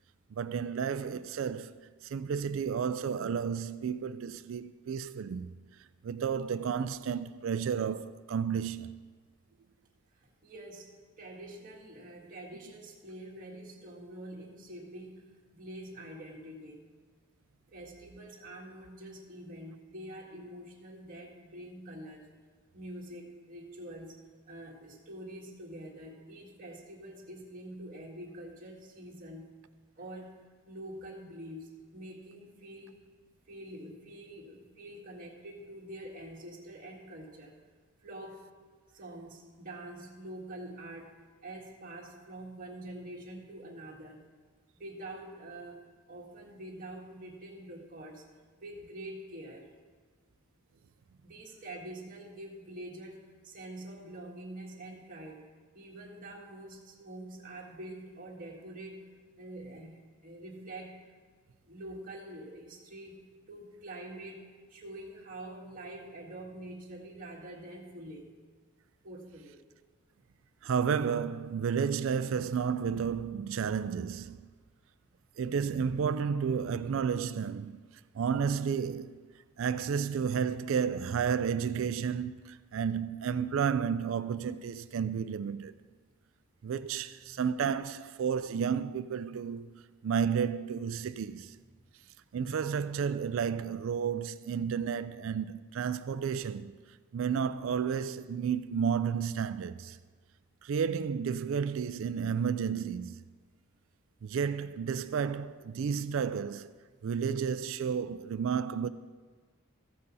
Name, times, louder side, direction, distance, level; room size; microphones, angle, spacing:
voice 1, 0.3-5.5 6.0-9.0 70.6-74.5 75.4-77.8 78.1-79.2 79.6-85.8 86.6-89.7 90.0-91.6 92.3-96.7 97.1-100.0 100.6-103.2 104.2-106.7 107.0-108.9, right 7 dB, 70° right, 0.3 m, -32 dB
voice 2, 10.2-10.9 11.2-15.3 15.5-16.9 17.7-22.3 22.7-24.2 24.5-29.5 30.0-30.4 30.7-33.0 33.5-37.6 38.0-38.4 38.9-41.1 41.4-44.2 44.8-45.8 46.1-48.2 48.6-49.7 51.2-55.4 55.7-59.1 59.4-61.0 61.6-63.2 63.5-68.3 69.0-69.6 87.3-87.4, right 1 dB, 40° right, 1.7 m, -46 dB
14.5 x 7.7 x 4.1 m
head